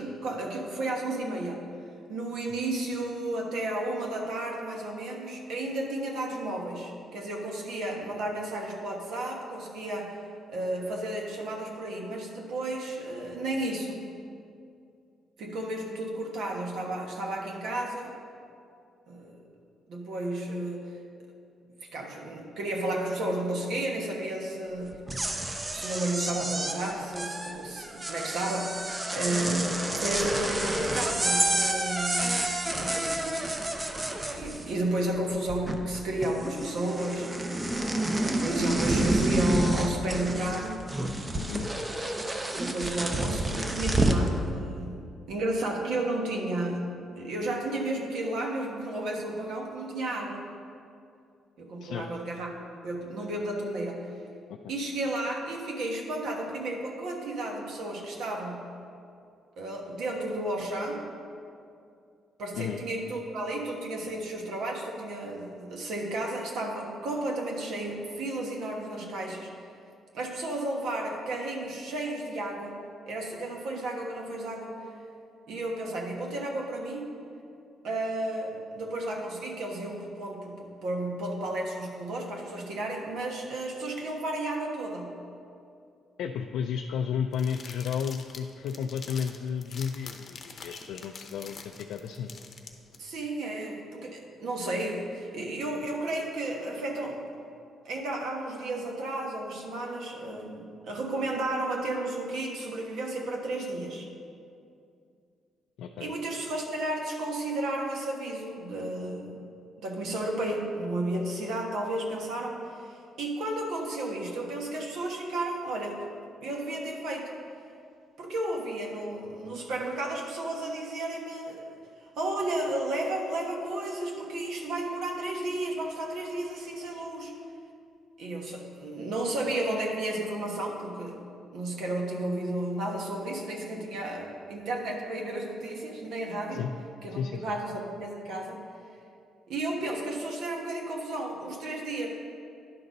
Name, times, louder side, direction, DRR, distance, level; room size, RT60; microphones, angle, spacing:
voice 1, 0.0-1.6 2.1-10.2 10.5-14.0 15.4-18.1 19.1-19.4 19.9-20.9 21.9-25.0 25.7-32.5 32.8-33.6 34.3-37.6 38.4-40.8 42.5-46.9 47.1-50.4 51.6-54.1 54.7-58.7 59.6-61.0 62.4-69.5 70.1-72.8 73.1-74.7 75.5-77.1 77.8-85.1 93.0-97.2 97.8-104.1 106.0-109.4 109.8-116.0 116.4-117.4 118.2-121.7 122.0-127.3 128.2-131.2 131.5-136.6 137.0-138.6 139.5-142.1, right 1 dB, 80° right, 0 dB, 1.2 m, -33 dB
sound 1, 24.9-35.0 35.2-36.0 36.2-44.3, right 1 dB, 20° right, 0.7 m, -29 dB
voice 2, 41.3-41.7 51.8-52.0 62.5-62.8 86.2-92.3 105.8-106.1 136.5-136.7 137.2-137.4, left 7 dB, 85° left, 4 dB, 0.3 m, -33 dB
sound 2, 87.3-93.0, left 5 dB, 45° left, 0.7 m, -45 dB
10.5 x 3.9 x 5.3 m, 2.4 s
cardioid pair, 90°, 0 cm